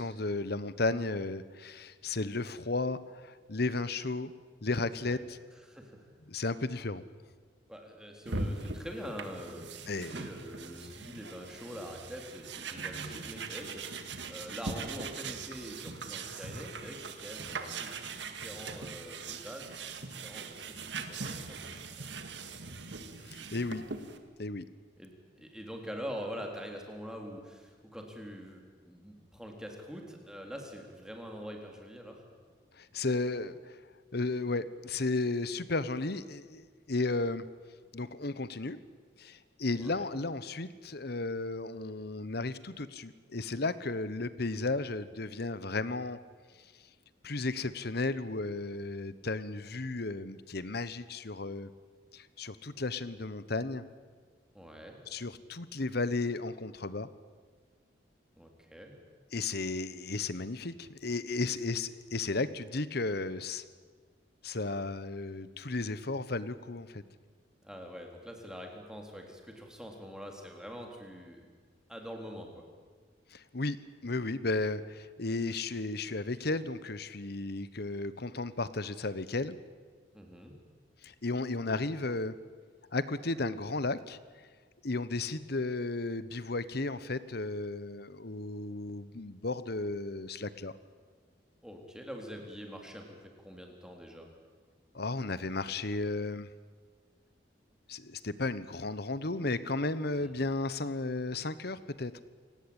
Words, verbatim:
de la montagne, heu, c'est le froid, les vins chauds, les raclettes, c'est un peu différent. Bah, heu, c'est, heu, c'est très bien, hein, heu, ce que tu Et fais, heu, le le ski, les vins chauds, la raclette, c'est c'est une activité. C'est vrai que, heu, la rando en plein été et surtout dans les Pyrénées, c'est vrai que c'est quand même différents, heu, paysages, différents aussi différentes sensations. et oui, et oui. Et et et donc alors, heu, voilà, tu arrives à ce moment-là où où quand tu, mmh, prends le casse-croûte, heu, là, c'est vraiment un endroit hyper joli alors? C'est, heu, ouais, c'est super joli et et heu, donc on continue et là Ouais. là ensuite, heu, on arrive tout au-dessus et c'est là que le paysage devient vraiment plus exceptionnel où, heu, tu as une vue, heu, qui est magique sur, heu, sur toute la chaîne de montagnes, Ouais. sur toutes les vallées en contrebas OK. et c'est et c'est magnifique et et c'est et c'est et c'est là que tu te dis que ç ça, heu, tous les efforts valent le coup, en fait. Ah ouais, donc là, c'est la récompense, ouais. Qu'est-ce que tu ressens à ce moment-là? C'est vraiment tu adores le moment, quoi? Oui, oui, oui, beh et je suis je suis avec elle, donc heu, je suis que content de partager ça avec elle Mmh. et on et on arrive, heu, à côté d'un grand lac et on décide de bivouaquer, en fait, heu, au bord de ce lac-là. OK, là, vous aviez marché à peu près combien de temps déjà? Oh, on avait marché, heu, c c'était pas une grande rando, mais quand même, heu, bien cin heu, cinq heures peut-être?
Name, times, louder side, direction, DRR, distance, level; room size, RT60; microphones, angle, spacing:
voice 1, 0.0-4.3 4.6-5.4 6.3-7.0 9.9-10.1 23.3-23.8 24.4-24.7 32.8-33.8 34.1-37.4 37.9-38.8 39.2-46.2 47.2-51.7 52.1-53.8 55.1-57.1 59.3-63.6 64.4-67.0 73.3-79.6 81.0-82.3 82.9-84.2 84.8-90.7 94.9-96.5 97.9-102.2, left 3 dB, 60° left, 15 dB, 1.2 m, -34 dB
voice 2, 5.7-6.1 7.7-9.7 9.9-22.1 25.0-32.2 39.8-40.1 54.5-55.0 58.4-58.9 67.6-71.5 71.9-72.6 80.1-80.6 91.6-94.3 100.2-100.5, equal, 5° right, 2 dB, 3.8 m, -45 dB
sound 1, 8.3-24.2, right 4 dB, 70° right, 2.1 m, -41 dB
28.5 x 18.0 x 9.0 m, 1.5 s
head